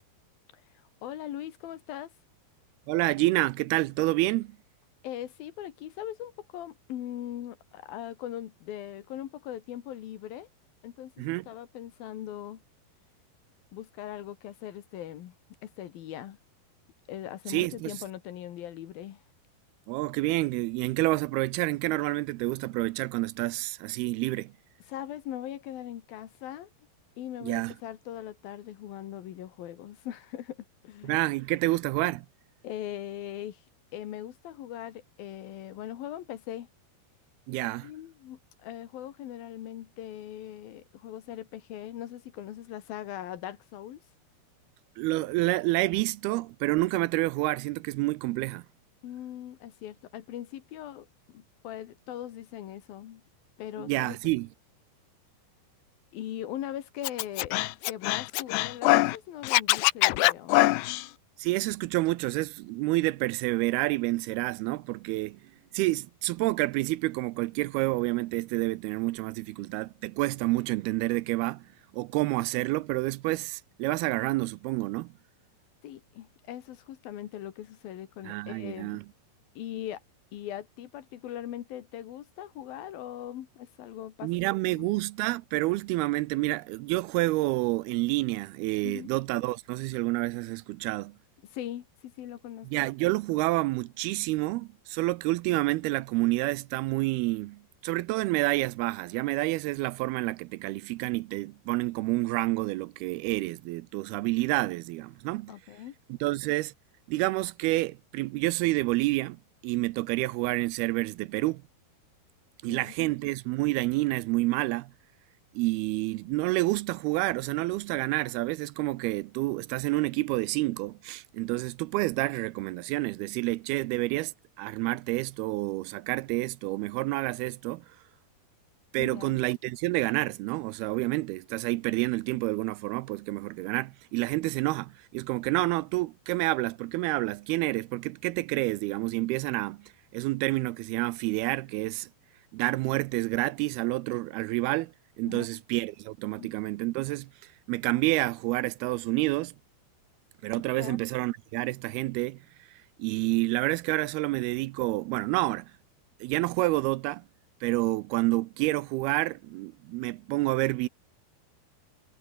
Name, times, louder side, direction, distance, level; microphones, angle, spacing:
voice 1, 1.0-2.1 5.0-10.5 10.8-12.6 13.7-15.3 15.6-16.4 17.1-19.2 24.9-26.7 27.2-31.2 32.6-33.6 33.9-36.7 37.8-44.0 49.0-53.2 53.6-54.2 56.1-60.6 75.8-79.0 79.6-80.0 80.3-84.3 84.7-84.9 88.8-89.1 91.5-92.7 105.5-106.0 112.7-113.1 129.0-129.4 145.2-145.5 146.4-146.5 150.8-151.0, left 12 dB, 70° left, 3.1 m, -40 dB
voice 2, 2.9-4.6 11.2-11.5 17.5-17.9 19.9-24.5 27.4-27.7 31.0-32.3 37.5-37.9 45.0-48.6 53.8-54.5 61.4-65.4 65.7-71.7 71.9-75.1 78.2-79.1 84.2-91.2 92.7-105.5 106.1-106.7 107.1-109.4 109.6-111.6 112.6-114.9 115.6-127.9 128.9-142.1 142.5-144.9 145.2-149.6 150.4-155.7 156.2-157.3 157.6-160.9, right 20 dB, 80° right, 2.5 m, -29 dB
Scratching (performance technique), 57.0-59.2 59.4-61.0, left 19 dB, 90° left, 2.9 m, -23 dB
omnidirectional pair, 4.6 m